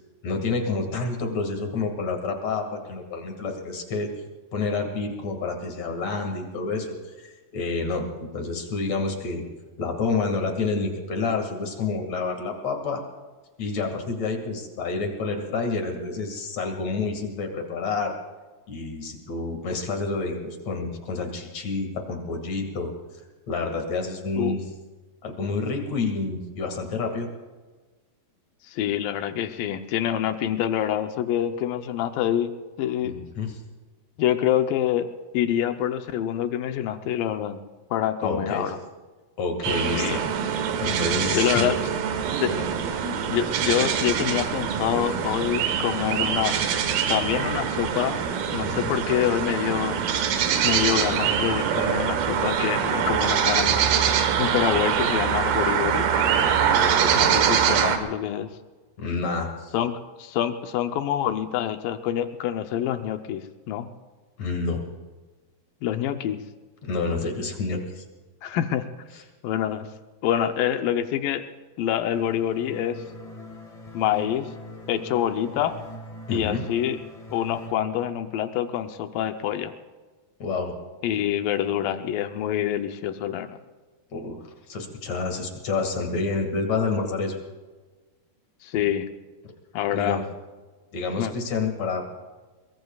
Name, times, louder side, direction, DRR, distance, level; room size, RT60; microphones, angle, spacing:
voice 1, 0.2-4.1 4.5-9.4 9.8-13.0 13.6-18.1 18.7-22.9 23.5-24.6 25.2-27.3 33.0-33.6 38.2-38.7 39.4-40.2 40.8-41.7 42.5-42.6 48.6-48.9 56.6-57.2 59.0-59.7 64.4-64.8 66.8-68.0 76.3-76.6 80.4-80.7 84.1-87.4 89.9-90.2 90.9-92.1, left 4 dB, 50° left, 4 dB, 2.9 m, -28 dB
voice 2, 28.7-32.5 32.8-33.1 34.2-35.1 35.3-37.6 37.9-38.8 39.9-40.2 41.3-41.8 42.4-42.5 43.3-46.8 47.1-48.2 48.5-50.0 50.6-53.8 54.4-56.1 57.2-58.5 59.7-63.9 65.8-66.4 68.4-68.9 69.4-69.9 70.2-71.4 71.8-73.0 73.9-74.5 74.9-75.7 76.3-77.0 77.3-79.7 81.0-83.6 88.6-89.1 89.7-90.2 91.2-91.3, left 10 dB, 75° left, 8 dB, 2.2 m, -26 dB
sound 1, 39.6-58.0, right 8 dB, 70° right, 3.0 m, -24 dB
sound 2, 72.1-77.7, left 1 dB, 25° left, 0.7 m, -41 dB
23.0 x 22.0 x 2.4 m, 1.3 s
omnidirectional pair, 4.6 m